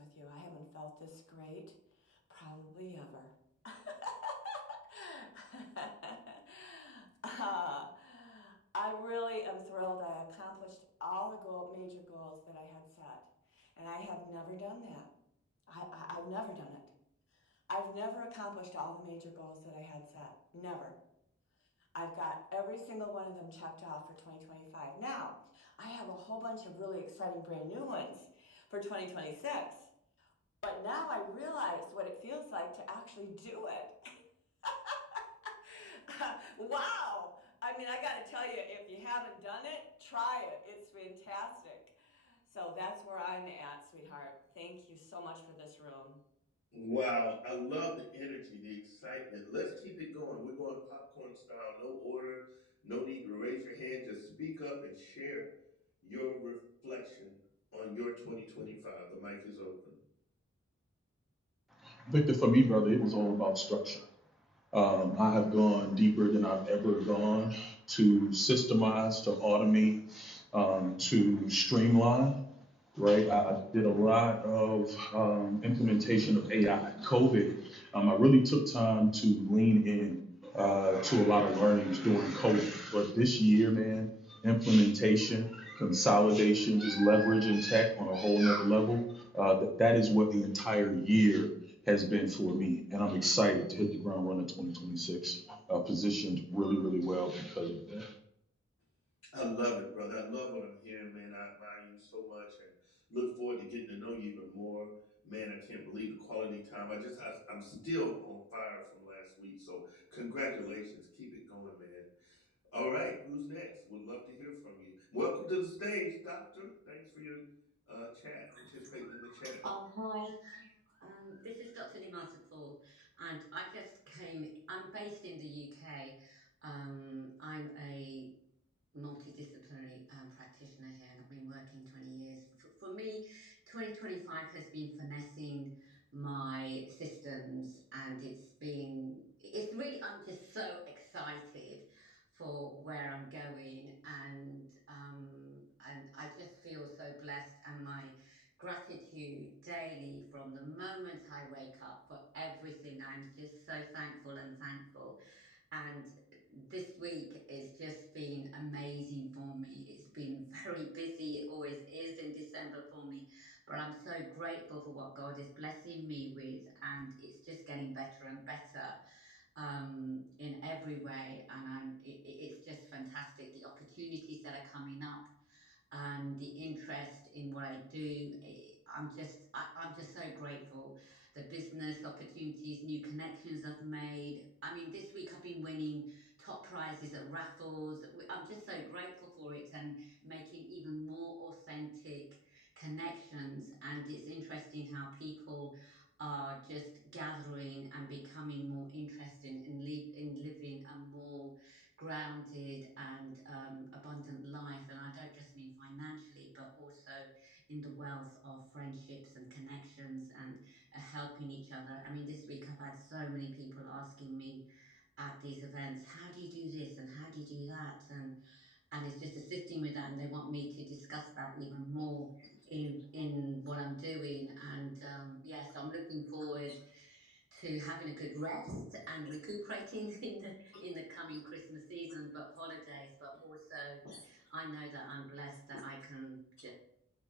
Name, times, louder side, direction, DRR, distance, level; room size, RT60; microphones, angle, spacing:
voice 1, 0.0-1.6 2.1-3.3 3.6-13.2 13.6-15.1 15.7-16.8 17.7-21.0 21.9-29.7 30.6-34.2 34.6-46.2, left 2 dB, 60° left, 3 dB, 0.5 m, -42 dB
voice 2, 46.7-52.4 52.8-55.5 56.0-56.6 56.8-57.4 57.7-59.9 99.3-102.7 103.1-104.9 105.2-112.4 112.7-117.4 117.9-119.6 229.2-229.3 234.0-234.2, left 1 dB, 90° left, -8 dB, 1.1 m, -41 dB
voice 3, 61.8-64.0 64.7-72.3 72.9-91.5 91.9-98.1, equal, ahead, 0 dB, 0.3 m, -29 dB
voice 4, 118.4-120.6 121.0-128.3 128.9-139.2 139.5-156.1 156.5-175.2 175.5-236.7, right 1 dB, 55° right, -2 dB, 0.5 m, -45 dB
3.2 x 2.3 x 2.4 m, 0.70 s
head